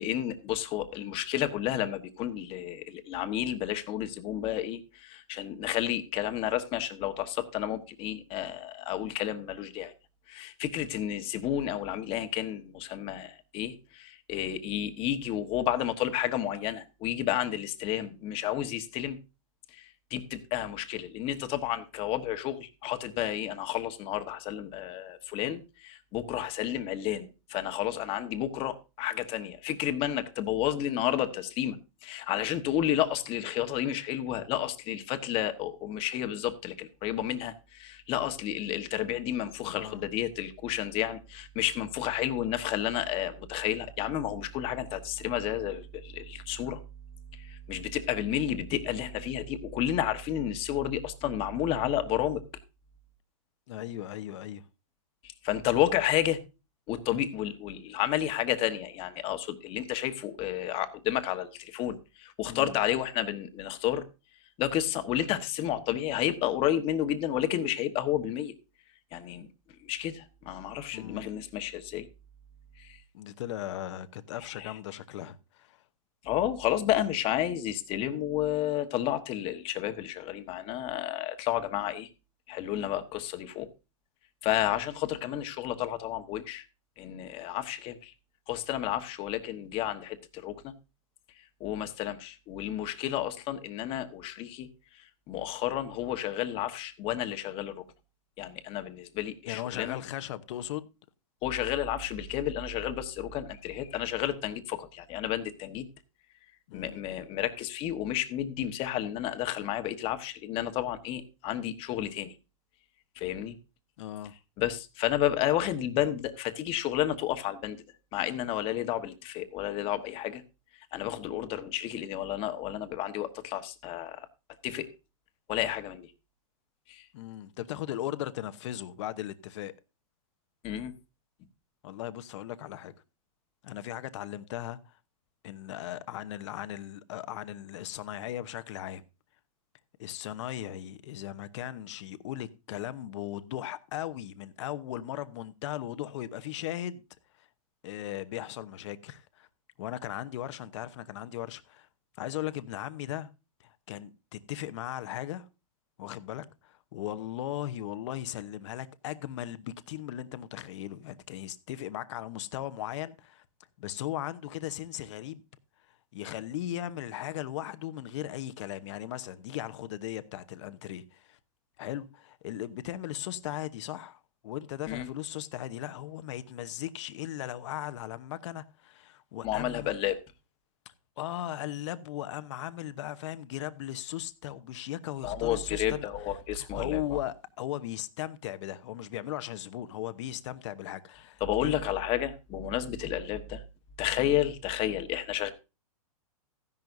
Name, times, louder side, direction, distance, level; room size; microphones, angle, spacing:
voice 1, 0.0-9.9 10.3-19.2 19.7-31.8 32.0-46.8 47.3-52.4 55.2-56.4 56.9-64.0 64.6-68.5 69.1-69.5 69.8-72.1 72.8-73.0 74.4-74.7 76.2-82.1 82.5-83.7 84.4-86.6 87.0-88.1 88.5-90.7 91.6-94.7 94.9-97.8 98.4-100.0 101.4-105.8 106.7-112.3 113.2-113.6 114.6-117.8 118.1-120.4 120.9-124.3 124.6-124.9 125.5-126.1 126.9-127.1 130.6-130.9 174.9-175.1 179.4-180.2 185.2-187.2 191.4-193.6 194.0-195.5, left 12 dB, 30° left, 1.3 m, -31 dB
voice 2, 39.6-40.0 53.7-54.6 62.5-62.7 70.9-71.3 73.1-75.8 99.5-100.9 106.7-107.0 114.0-114.3 127.1-129.7 131.8-132.9 133.6-134.9 135.4-139.0 140.0-147.0 147.4-147.5 147.8-149.5 149.8-151.9 152.2-153.3 153.6-155.5 156.0-163.4 163.8-165.4 166.1-171.4 171.8-179.9 181.2-186.1 186.5-191.7 194.2-194.3, left 13 dB, 55° left, 1.0 m, -37 dB
14.5 x 11.0 x 2.6 m
hypercardioid pair, 140°, 19 cm